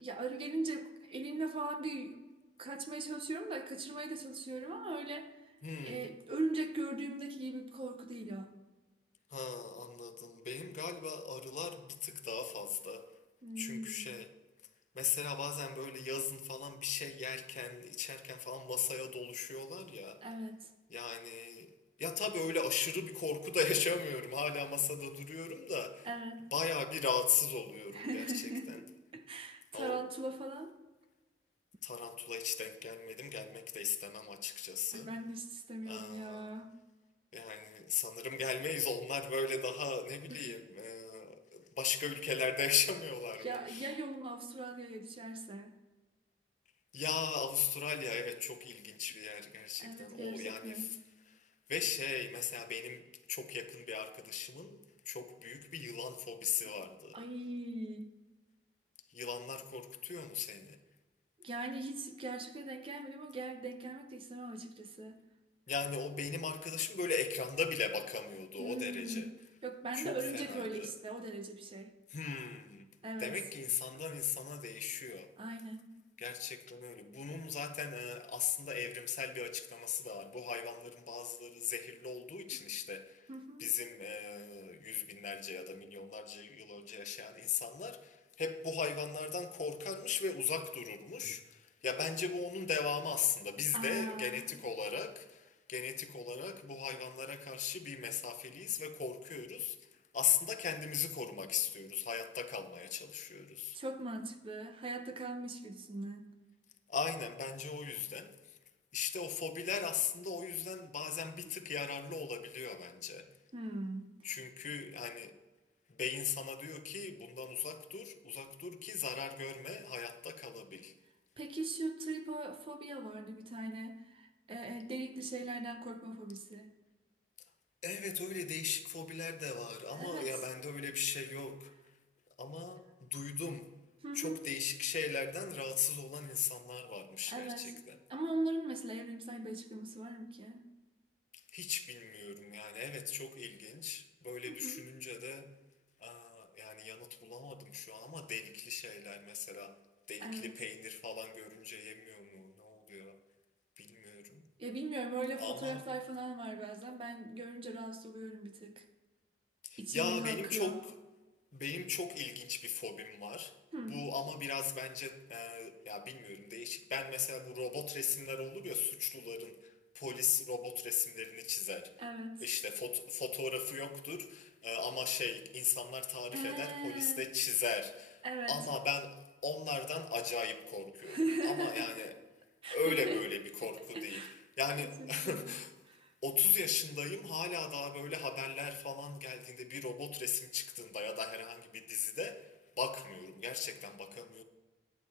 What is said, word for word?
Ya arı gelince elimle falan bir kaçmaya çalışıyorum da kaçırmaya da çalışıyorum ama öyle Hmm. e, örümcek gördüğümdeki gibi bir korku değil ya. Ha, anladım. Benim galiba arılar bir tık daha fazla. Çünkü şey, Hmm. mesela bazen böyle yazın falan bir şey yerken, içerken falan masaya doluşuyorlar ya. Evet. Yani ya tabii öyle aşırı bir korku da yaşamıyorum. Hala masada duruyorum da Evet. bayağı bir rahatsız oluyorum gerçekten. O Tarantula falan. tarantula hiç denk gelmedim. Gelmek de istemem Ay, açıkçası. ben de hiç istemiyorum Aa, ya. yani sanırım gelmeyiz. Onlar böyle daha ne bileyim başka ülkelerde yaşamıyorlar mı? Ya, ya yolun Avustralya'ya düşerse? Ya Avustralya evet çok ilginç bir yer gerçekten. Evet O yani gerçekten. ve şey mesela benim çok yakın bir arkadaşımın çok büyük bir yılan fobisi vardı. Ay. Yılanlar korkutuyor mu seni? Yani hiç gerçekten denk gelmedim ama gel, denk gelmek de istemem açıkçası. Yani o benim arkadaşım böyle ekranda bile bakamıyordu o derece. Hmm. Yok ben de Çok örümcek öyle fenaydı. işte o derece bir şey. Hmm. Demek Evet. ki insandan insana değişiyor. Aynen. Gerçekten öyle. Bunun zaten e, aslında evrimsel bir açıklaması da var. Bu hayvanların bazıları zehirli olduğu için işte Hı hı. bizim e, yüz binlerce ya da milyonlarca yıl önce yaşayan insanlar hep bu hayvanlardan korkarmış ve uzak dururmuş. Ya bence bu onun devamı aslında. Biz de Aa, genetik olarak genetik olarak bu hayvanlara karşı bir mesafeliyiz ve korkuyoruz. Aslında kendimizi korumak istiyoruz. Hayatta kalmaya çalışıyoruz. çok mantıklı. Hayatta kalmış gibisinden. Aynen bence o yüzden. İşte o fobiler aslında o yüzden bazen bir tık yararlı olabiliyor bence. Hmm. Çünkü hani beyin sana diyor ki bundan uzak dur, uzak dur ki zarar görme, hayatta kalabil. Peki şu tripofobia vardı bir tane. Ee, e, delikli şeylerden korkma fobisi. Evet öyle değişik fobiler de var ama ya Evet. bende öyle bir şey yok. Ama duydum. Hı hı. Çok değişik şeylerden rahatsız olan insanlar varmış Evet. gerçekten. Ama onların mesela evrimsel bir açıklaması var mı ki? Hiç bilmiyorum yani. Evet çok ilginç. Hı Böyle hı. düşününce de aa, yani yanıt bulamadım şu an ama delikli şeyler mesela delikli Evet. peynir falan görünce yemiyor mu? Ne oluyor? Bilmiyorum. Ya bilmiyorum öyle Ama fotoğraflar falan var bazen. Ben görünce rahatsız oluyorum bir tık. İçim bir ya benim kalkıyor. çok benim çok ilginç bir fobim var. Bu Hmm. ama biraz bence e, ya bilmiyorum değişik. Ben mesela bu robot resimler olur ya suçluların polis robot resimlerini çizer. Evet. İşte fot- fotoğrafı yoktur e, ama şey insanlar tarif eder polis He, de çizer. evet. Ama ben onlardan acayip korkuyorum. Ama yani öyle böyle bir korku değil. Yani Gerçekten. otuz yaşındayım hala daha böyle haberler falan geldiğinde bir robot resim çıktığında ya da herhangi bir dizide bakmıyorum. Gerçekten bakamıyorum.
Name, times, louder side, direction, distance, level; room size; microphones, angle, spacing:
voice 1, 0.0-2.2 2.6-5.6 5.8-8.5 13.4-14.2 20.2-20.7 26.0-26.5 27.9-30.7 34.9-36.7 40.3-40.6 43.4-45.7 49.8-51.0 56.7-56.8 57.1-58.2 61.4-65.2 68.6-69.3 69.6-71.9 73.0-73.4 73.9-74.0 75.4-75.9 82.5-82.6 83.3-83.7 91.2-91.3 93.7-94.5 103.7-106.3 113.5-114.2 121.4-126.7 129.9-130.4 134.0-134.5 137.3-137.8 138.1-140.7 144.4-144.8 150.2-150.5 154.6-158.8 159.8-160.8 163.7-164.0 172.0-172.4 176.3-177.2 178.2-178.6 181.0-181.9 182.6-183.2 183.6-184.4 184.8-185.4 185.9-186.1, right 2 dB, 30° right, 0.7 m, -41 dB
voice 2, 5.6-6.1 9.3-13.1 13.6-14.3 14.9-20.2 20.9-21.7 22.0-26.1 26.5-28.8 29.7-30.0 31.8-35.1 35.9-36.5 37.3-43.9 46.9-51.0 51.7-54.8 55.1-57.2 59.1-60.8 65.7-69.3 69.9-70.9 72.1-72.9 73.2-75.3 76.2-83.3 83.6-99.8 100.1-103.8 106.9-108.3 108.9-113.3 114.2-115.3 115.9-120.9 127.8-131.7 132.4-133.7 134.2-138.0 141.5-145.5 146.0-149.7 150.1-153.1 153.8-154.4 155.4-155.8 159.6-160.8 161.5-163.5 163.9-171.9 172.4-178.2 178.5-181.2 181.4-182.1 182.7-184.2 184.6-185.7 186.2-192.5 192.8-194.4, left 6 dB, 45° left, 0.6 m, -38 dB
10.0 x 8.4 x 4.3 m
head